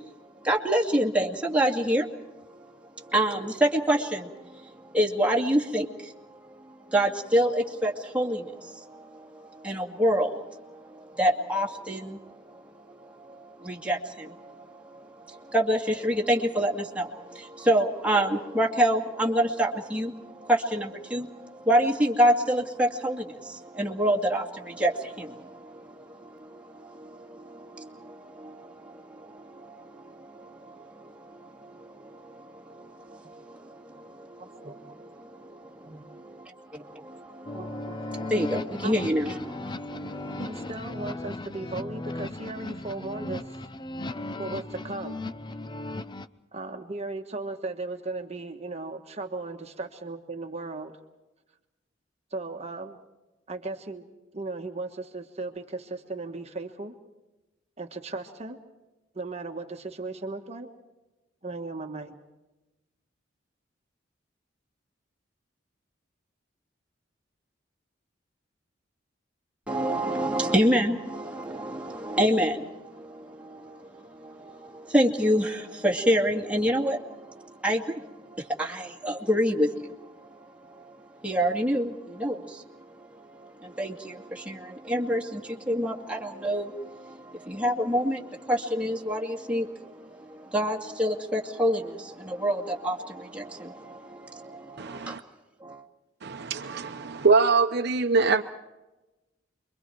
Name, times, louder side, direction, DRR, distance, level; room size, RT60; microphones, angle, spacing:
voice 1, 0.4-2.2 2.6-2.7 3.0-6.1 6.5-12.6 12.9-34.7 35.0-37.7 38.1-40.4 69.7-80.1 80.7-81.0 81.2-82.9 83.1-95.2 95.6-95.8, equal, 5° right, -1 dB, 2.2 m, -28 dB
voice 2, 34.4-34.8 37.5-38.0 38.8-38.9 39.8-40.0 40.4-43.6 44.4-45.2 46.5-51.0 52.3-53.0 53.5-54.1 54.3-56.9 57.8-58.6 59.1-60.7 61.4-62.2, right 3 dB, 35° right, 4 dB, 1.4 m, -36 dB
sound 1, 37.5-46.3, left 2 dB, 25° left, 0.6 m, -36 dB
voice 3, 94.8-95.2 96.2-98.4, right 4 dB, 60° right, 6 dB, 0.9 m, -23 dB
29.0 x 23.5 x 4.6 m, 1.1 s
head